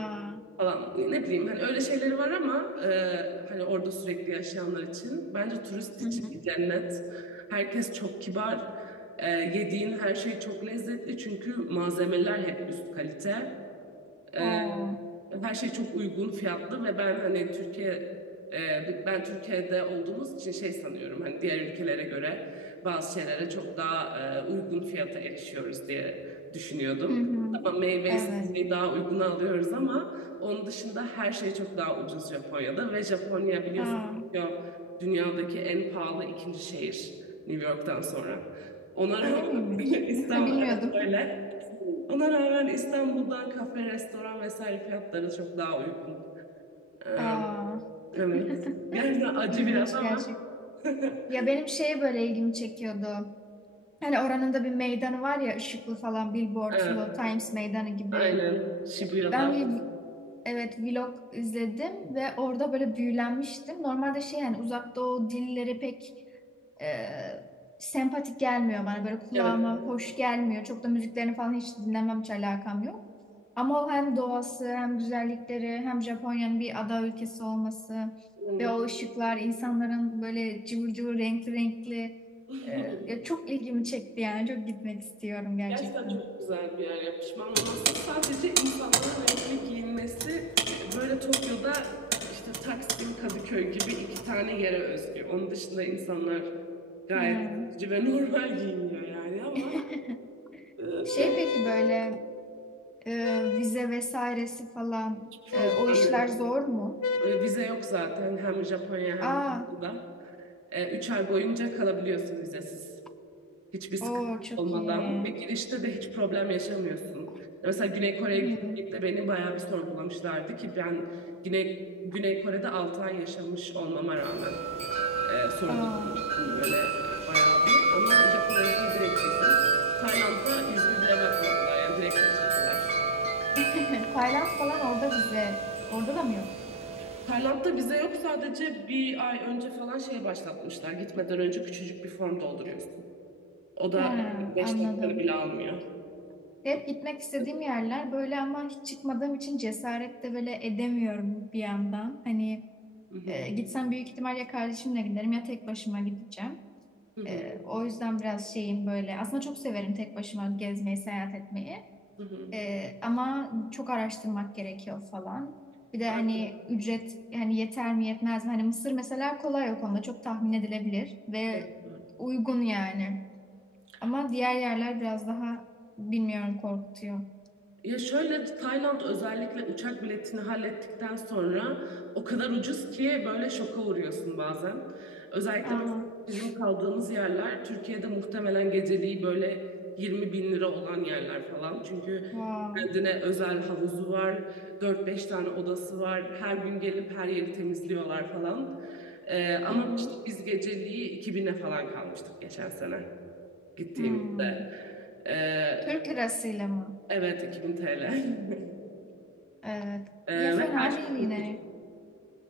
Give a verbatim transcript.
falan. Ne bileyim hani öyle şeyleri var ama e, hani orada sürekli yaşayanlar için. Bence turist Hı için hı. bir cennet. Herkes çok kibar. E, yediğin her şey çok lezzetli çünkü malzemeler hep üst kalite. E, Aa, Her şey çok uygun fiyatlı ve ben hani Türkiye e, ben Türkiye'de olduğumuz için şey sanıyorum hani diğer ülkelere göre bazı şeylere çok daha e, uygun fiyata erişiyoruz diye hı düşünüyordum. hı. Ama meyve Evet. sebzeyi daha uyguna alıyoruz ama onun dışında her şey çok daha ucuz Japonya'da ve Japonya biliyorsun Aa, Tokyo dünyadaki en pahalı ikinci şehir New York'tan sonra. Ona öyle rağmen miymiş? Ha, İstanbul evet bilmiyordum. öyle. Ona rağmen İstanbul'da kafe, restoran vesaire fiyatları çok daha uygun. Ee, Aa, evet. Gerçekten acı biraz ilginç ama. gerçek. Ya benim şeye böyle ilgimi çekiyordu. Hani oranın da bir meydanı var ya, ışıklı falan, billboardlu, Evet, Times Meydanı gibi. aynen. Ben Shibuya'da. bir evet vlog izledim ve orada böyle büyülenmiştim. Normalde şey, yani uzak doğu dilleri pek e, sempatik gelmiyor bana. Böyle kulağıma Evet. hoş gelmiyor. Çok da müziklerini falan hiç dinlemem, hiç alakam yok. Ama o hem doğası hem güzellikleri hem Japonya'nın bir ada ülkesi olması ve o Hmm. ışıklar, insanların böyle cıvıl cıvıl, renkli renkli, e, ya çok ilgimi çekti yani. Çok gitmek istiyorum Gerçekten gerçekten. çok güzel bir yer. Ya. Pişman olmazsın. Sadece insanların renkli giyinmesi böyle Tokyo'da işte Taksim, Kadıköy gibi iki tane yere özgü. Onun dışında insanlar gayet Hmm. sıkıcı ve normal giyiniyor yani ama e, Şey, şey peki böyle e, vize vesairesi falan, e, o işler çok zor mu? E, vize yok zaten hem Japonya hem Aa, Tokyo'da. E, üç ay boyunca kalabiliyorsun vizesiz. Hiçbir sıkıntı o çok olmadan ve iyi. girişte de hiç problem yaşamıyorsun. Mesela Güney Kore'ye Hmm. gittiğimde beni bayağı bir sorgulamışlardı ki ben Güney, Güney Kore'de altı ay yaşamış olmama rağmen e, Aa, sorgulamıştım böyle bayağı bir. Ama Japonya'da direkt gittim. Tayland'da yüzümü bile bakmadılar yani direkt geçirdiler. Tayland falan, orada vize. Orada da mı yok? Tayland'da vize yok sadece bir ay önce falan şeye başlatmışlar. Gitmeden önce küçücük bir form dolduruyorsun. O da Ha, beş dakikanı bile anladım. almıyor. Hep gitmek istediğim yerler böyle ama hiç çıkmadığım için cesaret de böyle edemiyorum bir yandan. Hani Hı e, hı. gitsem büyük ihtimal ya kardeşimle giderim ya tek başıma gideceğim. Hı E, hı. o yüzden biraz şeyim böyle. Aslında çok severim tek başıma gezmeyi, seyahat etmeyi. Hı hı. E, ama çok araştırmak gerekiyor falan. Bir de hani Aynen. ücret, hani yeter mi yetmez mi? Hani Mısır mesela kolay, o konuda çok tahmin edilebilir ve Evet. uygun yani. Ama diğer yerler biraz daha, bilmiyorum, korkutuyor. Ya şöyle Tayland özellikle uçak biletini hallettikten sonra o kadar ucuz ki böyle şoka uğruyorsun bazen. Özellikle mesela Aa, bizim kaldığımız yerler Türkiye'de muhtemelen geceliği böyle yirmi bin lira olan yerler falan. Çünkü wow. kendine özel havuzu var, dört beş tane odası var, her gün gelip her yeri temizliyorlar falan. Ee, Hı Ama işte hı. biz geceliği iki bine falan kalmıştık geçen sene gittiğimizde. Hmm. Ee, Türk lirasıyla mı? Evet iki bin T L. Evet. Ya Ee, ve fena her şey değil ucuz. yine.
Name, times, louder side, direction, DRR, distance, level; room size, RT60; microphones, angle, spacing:
voice 1, 0.0-0.4 6.0-6.4 14.4-15.0 27.1-27.7 28.1-28.6 33.8-34.3 39.2-39.9 40.2-41.1 47.2-47.8 48.3-49.2 49.5-50.4 51.3-53.3 54.0-58.4 59.0-59.8 60.5-66.1 66.8-67.5 67.8-73.0 73.6-78.1 78.6-82.1 82.6-86.3 97.1-97.7 99.5-100.6 101.1-102.2 103.1-107.0 109.2-109.7 114.0-115.3 118.3-118.8 125.7-126.2 133.6-136.6 144.0-145.2 146.6-152.6 153.3-156.6 157.3-161.8 162.5-165.6 165.9-171.7 172.2-173.3 174.0-175.7 176.0-177.3 185.6-186.5 192.3-192.9 199.7-200.1 204.0-204.7 205.9-207.0 209.6-211.6, equal, 5° left, 9 dB, 0.3 m, -31 dB
voice 2, 0.6-13.5 14.3-14.6 15.3-18.0 18.5-27.2 27.6-33.9 34.3-37.1 37.5-39.5 39.8-40.7 40.9-41.3 41.8-46.2 47.0-47.4 48.1-48.5 48.9-50.2 50.8-51.5 56.7-57.0 58.1-59.5 69.3-69.6 78.4-78.7 82.5-83.1 85.7-91.9 92.3-96.5 97.1-97.4 97.8-99.8 100.8-101.4 105.5-106.2 107.2-109.3 109.8-110.0 110.7-112.8 113.7-114.1 114.6-117.3 117.6-118.5 118.9-121.7 122.0-124.6 125.2-132.9 137.3-143.0 143.8-144.2 144.5-145.8 153.1-153.4 157.2-157.5 162.2-162.5 166.1-166.5 171.5-172.0 174.0-174.1 177.8-185.9 186.3-189.6 190.0-192.4 192.7-203.1 203.8-204.9 205.2-205.9 207.1-208.7 210.3-211.3, right 2 dB, 70° right, 0 dB, 1.5 m, -31 dB
sound 1, 87.5-94.7, right 7 dB, 50° right, 2.1 m, -31 dB
sound 2, 101.1-102.0 103.2-103.8 105.5-106.2 107.0-107.6, left 4 dB, 85° left, 0.5 m, -27 dB
Wind chime, 124.2-137.5, right 4 dB, 30° right, 1.0 m, -27 dB
22.0 x 18.5 x 2.9 m, 2.8 s
head